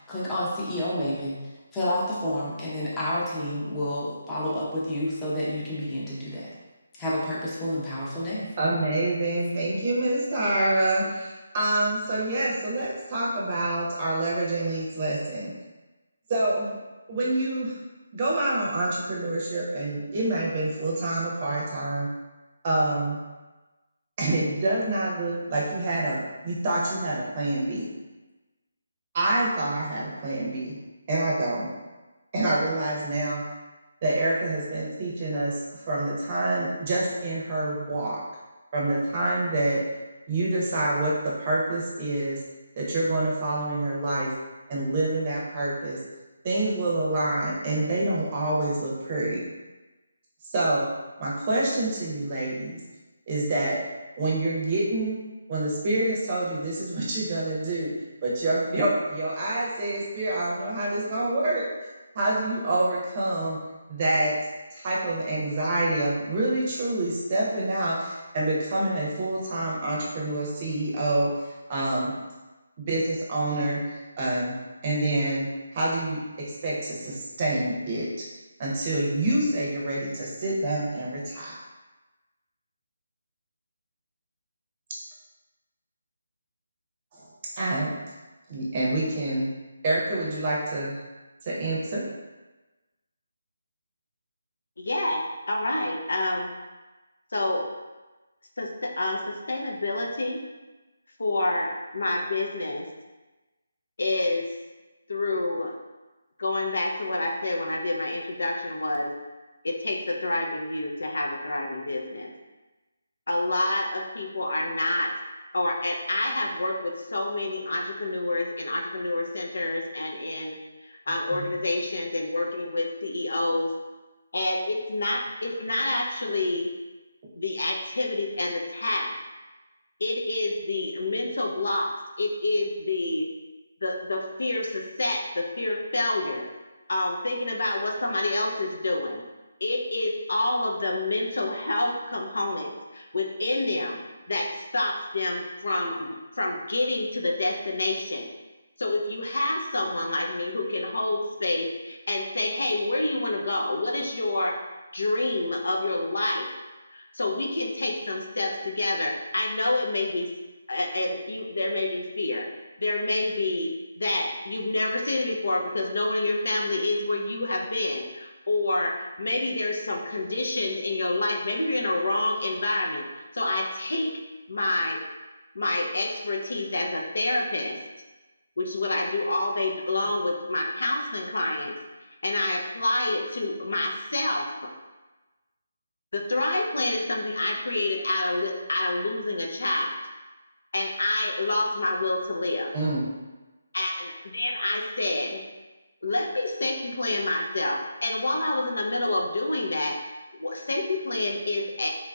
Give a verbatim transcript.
Click on C E O Maven, fill out the form, and then our team will follow up with you so that you can begin to do that. Have a purposeful and powerful day. Amazing. Thank you, Miz Tara. Um, so yes, so let's talk about our leveraging leads lesson. So when you go out on entrepreneurship, and it might have been full-time or part-time, um, and it does not look like you had a, you thought you had a plan B. I thought I had a plan B, and I don't. And I realize now that Erica has been teaching us from the time, just in her walk, from the time that you decide what the purpose is that you're going to follow in your life and live in that purpose, things will align, and they don't always look pretty. So my question to you ladies is that when you're getting, when the spirit has told you this is what you're going to do, but your, your, your eyes said, Spirit, I don't know how this going to work. How do you overcome that type of anxiety of really truly stepping out and becoming a full-time entrepreneur, C E O, um, business owner? Um, and then how do you expect to sustain it until you say you're ready to sit down and retire? All right. And we can, Erica, would you like to, to answer? Yes. All right. Um, so sus- um, sustainability for my business is through going back to what I said when I did my introduction was it takes a thriving you to have a thriving business. A lot of people are not, or and I have worked with so many entrepreneurs in entrepreneur centers and in um, organizations and working with C E Os, and it's not it's not actually the activities and the tasks. It is the mental blocks. It is the the the fear of success, the fear of failure, um, thinking about what somebody else is doing. It is all of the mental health components within them that stops them from from getting to the destination. So if you have someone like me who can hold space and say, "Hey, where do you want to go? What is your dream of your life?" So we can take some steps together. I know it may be a, a you there may be fear. There may be that you've never seen it before because no one in your family is where you have been. Or maybe there's some conditions in your life. Maybe you're in a wrong environment. So I take my my expertise as a therapist, which is what I do all day long with my counseling clients, and I apply it to myself. The Thrive Plan is something I created out of with out of losing a child, and I lost my will to live. Mm. And then I said, let me safety plan myself. And while I was in the middle of doing that, safety plan is a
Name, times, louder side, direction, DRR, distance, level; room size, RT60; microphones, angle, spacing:
voice 1, 0.0-1.4 1.7-6.5 7.0-8.5, left 1 dB, 15° left, -7 dB, 0.6 m, -29 dB
voice 2, 8.6-15.5 16.3-16.7 17.1-17.8 18.1-22.1 22.6-23.2 24.2-27.8 29.1-30.8 31.1-31.7 32.3-33.4 34.0-38.2 38.7-39.8 40.3-42.4 42.8-44.3 44.7-46.0 46.4-49.4 50.4-50.9 51.2-52.8 53.3-53.8 54.2-55.1 55.5-57.9 58.2-61.7 62.1-63.6 63.9-64.4 64.7-72.1 72.8-74.6 74.8-76.2 76.5-78.2 78.6-81.6 87.1-87.3 87.6-87.9 88.5-89.5 89.8-91.0 91.4-92.1 192.7-193.0, right 1 dB, 35° right, -5 dB, 0.6 m, -27 dB
voice 3, 94.8-96.5 97.3-97.6 98.6-100.4 101.2-102.8 104.0-104.5 105.1-105.7 106.4-109.1 109.6-112.3 113.3-115.1 115.5-120.6 120.8-123.7 124.3-126.7 127.4-129.1 130.0-131.9 132.2-133.3 133.8-136.4 136.9-139.2 139.6-144.0 144.3-148.3 148.8-154.6 154.9-156.5 156.9-160.3 160.7-162.5 162.8-163.7 164.0-173.0 173.3-174.1 174.5-175.0 175.5-177.8 178.6-181.8 182.2-184.7 186.1-190.0 190.7-192.7 193.7-195.4 196.0-200.0 200.3-201.9, left 2 dB, 75° left, 0 dB, 0.4 m, -27 dB
3.0 x 2.4 x 2.2 m, 1.1 s
figure-of-eight pair, 160°, 0 cm